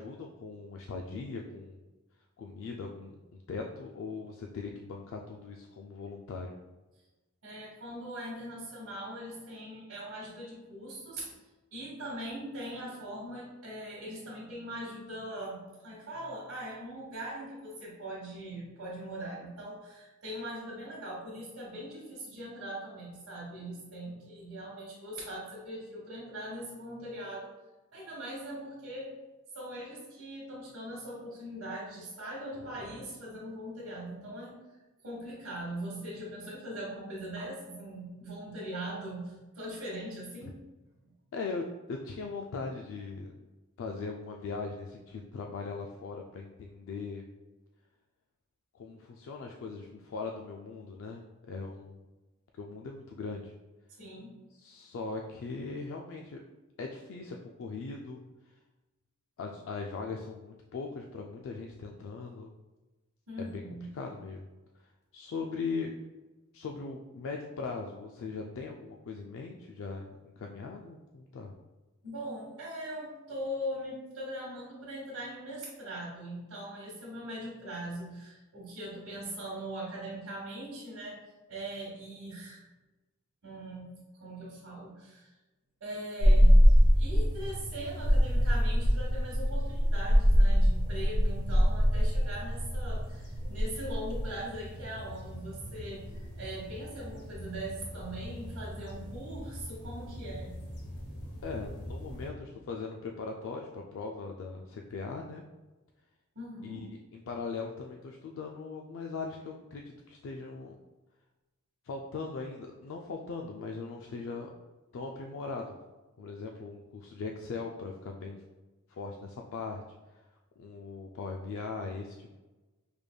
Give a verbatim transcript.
Ajudam com uma estadia, com comida, com um teto, ou você teria que bancar tudo isso como voluntário? É, quando é internacional, eles têm é uma ajuda de custos e também tem a forma, é, eles também têm uma ajuda, como é que fala? Ah, é um lugar em que você pode, pode morar. Então, tem uma ajuda bem legal. Por isso que é bem difícil de entrar também, sabe? Eles têm que realmente gostar do seu perfil para entrar nesse voluntariado. Ainda mais é porque são eles que estão te dando essa oportunidade de estar em outro país fazendo voluntariado. Então, é complicado. Você já pensou em fazer alguma coisa dessas? Um voluntariado tão diferente assim? É, eu, eu tinha vontade de fazer alguma viagem nesse sentido, trabalhar lá fora para entender como funcionam as coisas fora do meu mundo, né? É um, porque o mundo é muito grande. Sim. Só que realmente é difícil, é concorrido, as, as vagas são muito poucas para muita gente tentando, é bem Uhum. complicado mesmo. Sobre, sobre o médio prazo, você já tem alguma coisa em mente, já encaminhado? Como tá? Bom, é, eu tô me programando para entrar em um mestrado, então esse é o meu médio prazo. O que eu tô pensando academicamente, né, é ir, hum, como que eu falo? É, ir crescendo academicamente para ter mais oportunidades, né, de emprego, então, até chegar nessa, nesse longo prazo aí que é a ONU. Você é, pensa em alguma coisa dessas também, fazer um curso, como que é? É, no momento eu estou fazendo preparatórios para a prova da C P A, né? Uhum, E em paralelo também estou estudando algumas áreas que eu acredito que estejam faltando ainda, não faltando, mas eu não esteja tão aprimorado. Por exemplo, um curso de Excel para ficar bem forte nessa parte, um Power B I, esse tipo.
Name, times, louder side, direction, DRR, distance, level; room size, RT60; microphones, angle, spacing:
voice 1, 0.0-1.8 2.4-6.5 40.4-40.5 41.3-43.3 43.8-47.2 48.7-52.0 52.6-53.5 54.5-56.4 56.8-58.2 59.4-62.5 63.4-63.6 63.9-64.5 64.7-65.9 66.5-71.5 101.4-105.4 106.6-110.8 111.8-114.5 114.9-115.8 116.2-118.4 118.9-119.8 120.1-120.2 120.6-122.4, left 4 dB, 60° left, 1 dB, 0.3 m, -40 dB
voice 2, 7.4-11.3 11.7-27.5 27.9-29.1 29.5-40.6 54.0-54.3 63.3-63.9 72.0-81.2 81.5-82.6 83.4-85.3 85.8-86.6 87.0-100.5 106.3-106.8, right 1 dB, 70° right, -7 dB, 1.3 m, -41 dB
sound 1, 86.2-102.3, equal, 85° left, 0.9 m, -27 dB
5.0 x 3.2 x 2.2 m, 1.1 s
head